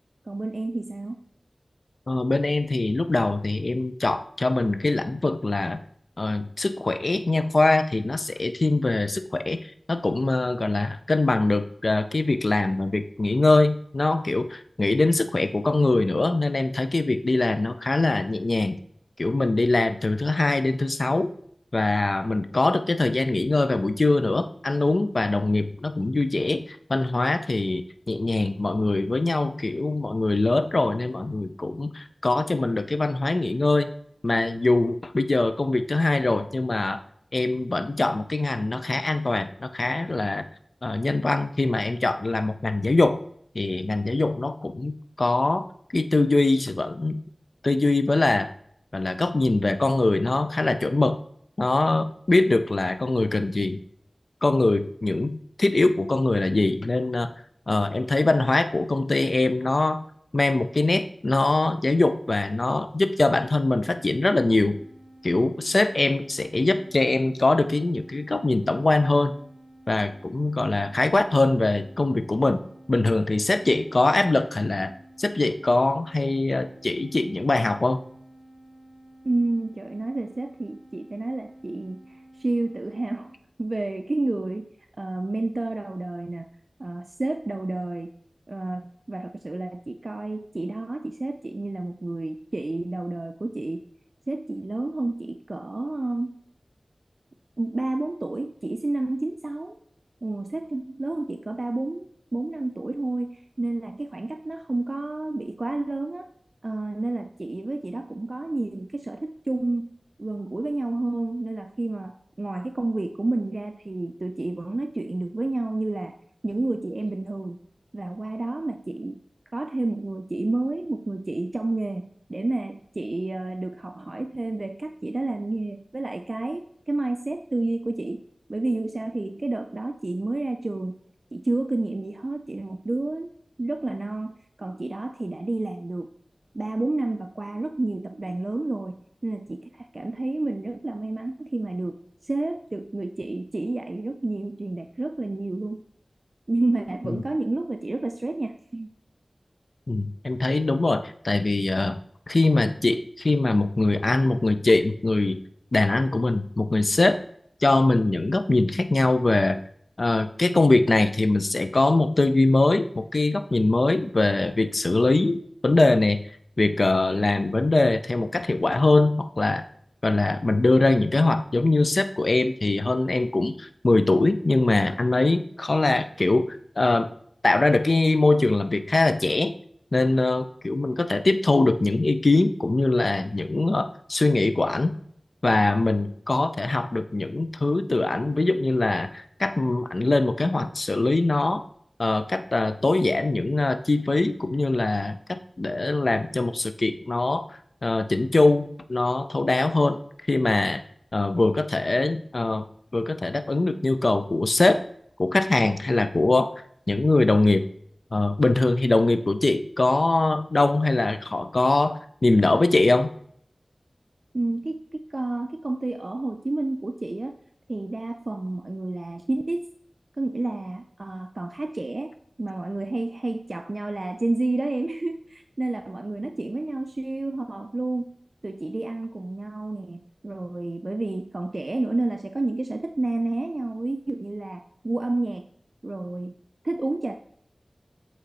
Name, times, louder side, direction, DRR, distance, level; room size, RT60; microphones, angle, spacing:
voice 1, 0.3-1.2 79.2-82.0 82.4-83.3 83.6-86.5 86.8-88.1 88.5-93.8 94.3-96.4 97.6-99.8 100.2-102.1 102.3-106.3 106.6-116.2 116.4-117.6 117.9-119.2 119.5-128.2 128.5-131.0 131.3-133.3 133.6-134.3 134.6-136.1 136.5-145.8 146.5-148.9 214.3-217.4 217.7-219.7 220.2-222.1 222.4-228.1 228.4-235.5 235.8-237.2, right 2 dB, 60° right, 6 dB, 0.3 m, -30 dB
voice 2, 2.1-5.8 6.2-18.8 19.2-21.3 21.7-33.9 34.2-37.0 37.3-40.5 40.8-43.2 43.5-45.7 45.9-47.2 47.6-48.5 48.9-51.2 51.6-53.8 54.4-57.3 57.7-60.0 60.3-64.8 65.2-69.4 69.9-72.6 72.9-74.9 75.2-78.0 147.0-147.2 149.9-152.0 152.3-155.4 155.7-157.2 157.6-159.6 160.0-166.2 166.6-169.6 170.0-177.1 177.4-179.5 179.9-185.0 185.4-191.7 192.0-200.0 200.3-200.8 201.1-202.6 202.9-204.8 205.2-206.5 206.9-207.6 208.1-213.1, left 2 dB, 70° left, 10 dB, 0.4 m, -22 dB
sound 1, 63.8-83.4, right 1 dB, 15° left, 0.7 m, -51 dB
7.9 x 3.1 x 4.0 m, 0.65 s
wide cardioid pair, 45°, 0 cm